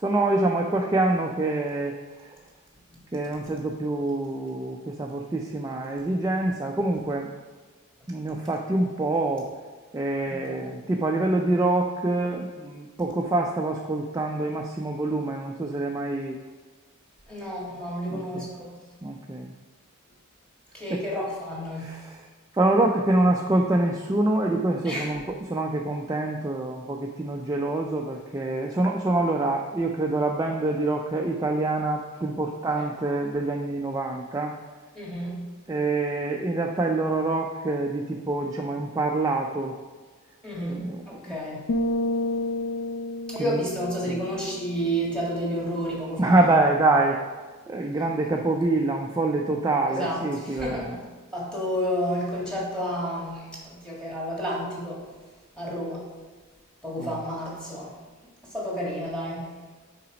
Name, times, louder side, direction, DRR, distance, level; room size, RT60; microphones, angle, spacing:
voice 1, 0.0-1.9 2.2-2.3 3.1-7.3 8.1-9.5 9.9-16.4 18.1-18.5 19.0-19.5 20.9-21.0 21.8-22.3 22.5-34.6 35.7-39.7 40.6-41.3 43.4-43.7 44.0-44.2 46.2-47.2 47.7-51.0 57.0-57.2, right 2 dB, 15° right, 1 dB, 0.3 m, -26 dB
voice 2, 10.2-10.8 17.3-18.7 20.7-22.0 24.8-25.1 32.8-32.9 34.9-35.4 40.4-41.6 43.3-46.4 49.9-51.0 51.3-55.1 55.6-56.1 56.8-58.0 58.4-59.5, equal, 5° left, -5 dB, 1.7 m, -31 dB
sound 1, 41.7-45.4, left 1 dB, 55° left, 0.4 m, -30 dB
5.6 x 4.1 x 5.1 m, 1.4 s
head